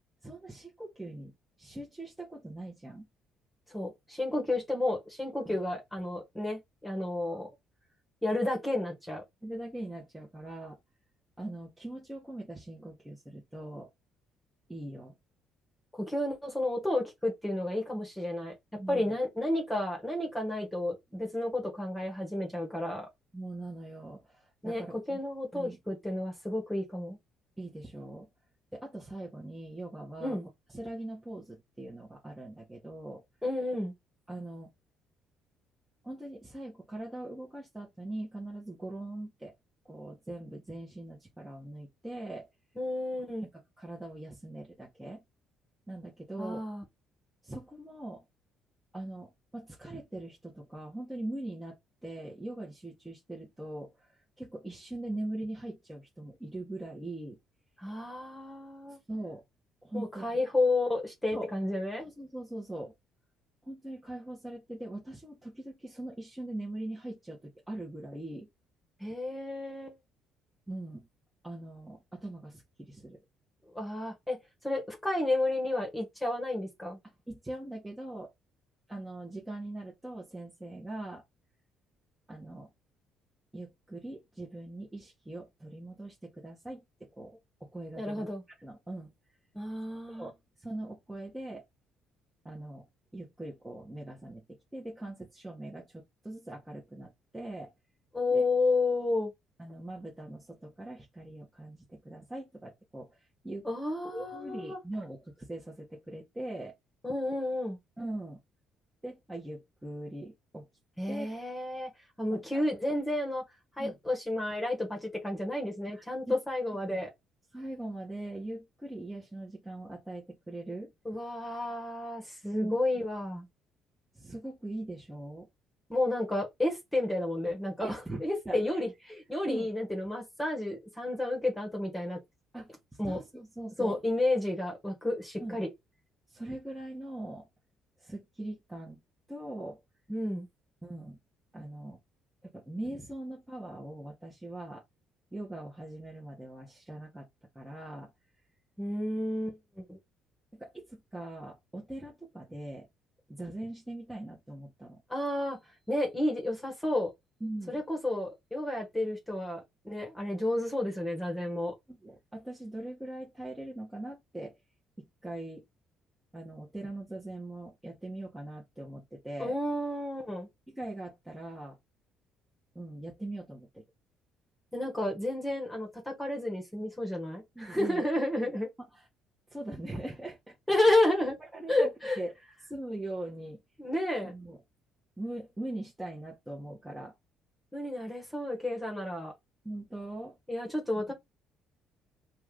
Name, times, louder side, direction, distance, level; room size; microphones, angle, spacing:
voice 1, 0.2-3.1 5.4-5.6 9.4-10.8 11.4-13.9 14.7-15.1 18.7-19.1 23.3-25.2 25.5-25.8 27.6-28.3 28.7-30.4 30.7-33.2 34.3-34.7 36.0-39.5 39.8-42.5 43.8-45.2 45.9-46.6 47.4-48.2 48.9-57.4 59.1-59.4 59.8-60.4 61.3-61.5 62.0-62.9 63.6-68.5 70.7-71.1 71.4-73.2 77.0-78.3 78.9-81.2 82.3-82.7 83.5-88.2 88.6-89.1 90.1-91.6 92.4-92.9 93.1-94.4 94.7-97.7 98.3-98.4 99.6-103.2 103.4-103.7 104.1-106.7 108.0-108.4 109.0-110.7 111.1-111.4 112.3-112.7 113.8-113.9 115.9-116.4 116.8-117.0 117.5-120.9 122.5-122.8 124.1-125.5 127.8-128.6 129.5-129.7 132.5-134.0 135.4-135.6 136.3-137.5 138.0-139.0 139.3-139.8 140.8-141.2 141.5-142.0 142.4-144.8 145.3-147.3 147.5-148.1 150.5-152.9 153.3-155.0 157.4-157.8 161.9-164.6 165.0-165.6 166.3-169.6 170.7-171.8 172.7-173.8 177.5-178.0 178.4-178.6 178.9-179.0 179.5-181.0 181.4-181.9 182.2-182.3 182.6-183.6 184.2-184.6 185.2-187.1 189.6-190.4 191.0-191.1, right 1 dB, 10° right, 1.2 m, -41 dB
voice 2, 3.7-7.5 8.2-9.2 15.9-18.6 18.9-23.1 24.6-27.2 30.2-30.5 33.4-33.9 42.7-43.5 46.4-46.8 57.8-59.0 59.9-62.0 69.0-69.9 73.7-74.4 74.6-77.0 88.0-88.4 89.5-90.3 98.1-99.3 103.6-104.8 107.0-107.8 111.0-111.9 112.2-113.4 113.8-117.1 121.0-123.4 125.9-132.2 133.0-133.2 133.8-135.7 140.1-140.5 148.8-150.0 155.1-155.6 155.9-157.1 157.7-161.7 169.4-170.5 174.7-178.7 180.7-181.3 181.7-182.2 183.8-184.3 187.7-189.3 190.5-191.1, left 1 dB, 10° left, 1.4 m, -31 dB
2.8 x 2.4 x 3.8 m
hypercardioid pair, 55°, 0 cm